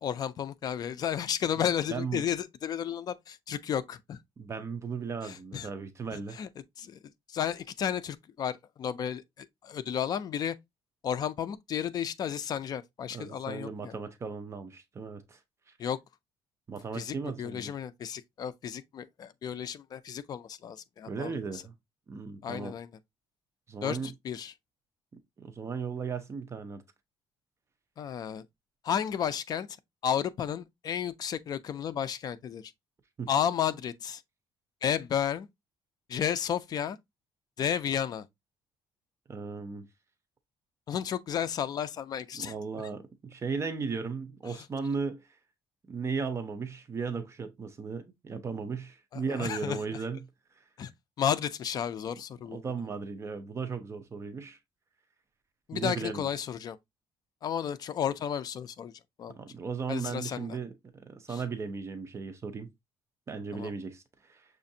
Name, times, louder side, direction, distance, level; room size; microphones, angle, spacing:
voice 1, 0.0-4.2 5.2-5.7 6.3-6.5 6.8-7.0 7.3-10.6 11.0-14.0 15.8-16.0 16.9-21.6 22.4-22.9 23.8-24.0 24.2-24.5 28.0-28.4 28.8-29.7 30.0-32.7 33.3-34.2 34.8-35.5 36.1-37.0 37.6-38.3 40.9-42.5 44.5-44.6 49.1-49.8 50.8-50.9 51.2-52.6 55.7-56.8 57.4-58.9 59.2-59.3 59.9-60.5 61.3-61.4 63.5-63.7, left 8 dB, 40° left, 0.4 m, -32 dB
voice 2, 1.9-2.2 4.4-6.4 13.1-15.4 16.7-17.7 21.1-21.7 22.1-22.7 23.7-24.1 25.4-26.8 33.2-33.3 39.3-39.9 42.3-45.3 45.9-50.2 52.5-54.6 55.7-56.3 59.3-62.7 63.3-64.4, right 5 dB, 30° right, 0.6 m, -36 dB
6.2 x 2.5 x 2.7 m
cardioid pair, 140°, 10 cm